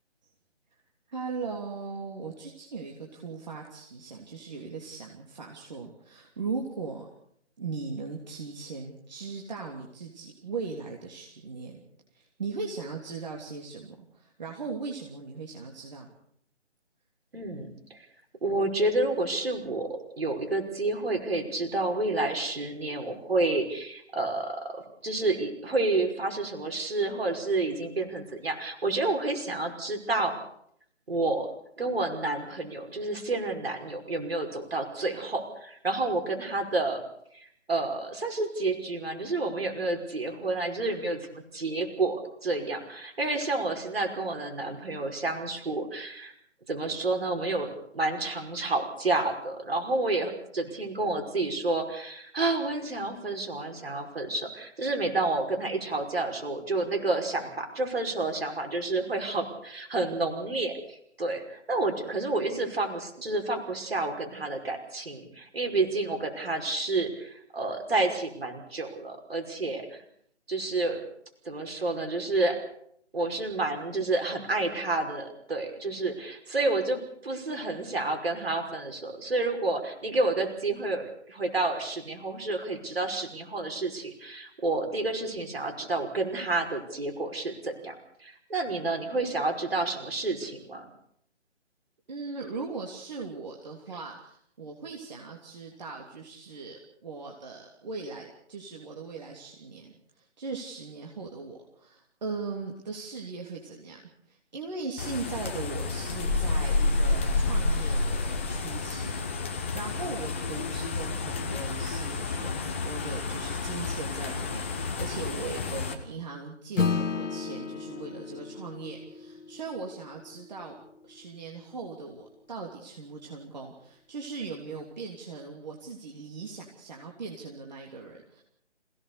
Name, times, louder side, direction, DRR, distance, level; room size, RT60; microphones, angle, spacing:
voice 1, 1.1-7.1 7.6-11.8 12.1-16.1 92.1-104.0 104.3-120.7 121.0-128.4, right 4 dB, 35° right, 0 dB, 3.2 m, -39 dB
voice 2, 17.3-18.0 18.4-19.9 20.2-30.3 31.1-31.5 31.8-37.0 37.3-46.3 46.7-70.0 70.5-71.0 71.5-72.6 73.1-87.9 88.2-90.9, right 2 dB, 55° right, 4 dB, 5.5 m, -30 dB
sound 1, 105.0-115.9, left 3 dB, 10° left, 0.9 m, -30 dB
Acoustic guitar / Strum, 116.8-121.5, left 5 dB, 80° left, 0.8 m, -33 dB
27.0 x 17.5 x 6.8 m, 0.70 s
figure-of-eight pair, 150°, 36 cm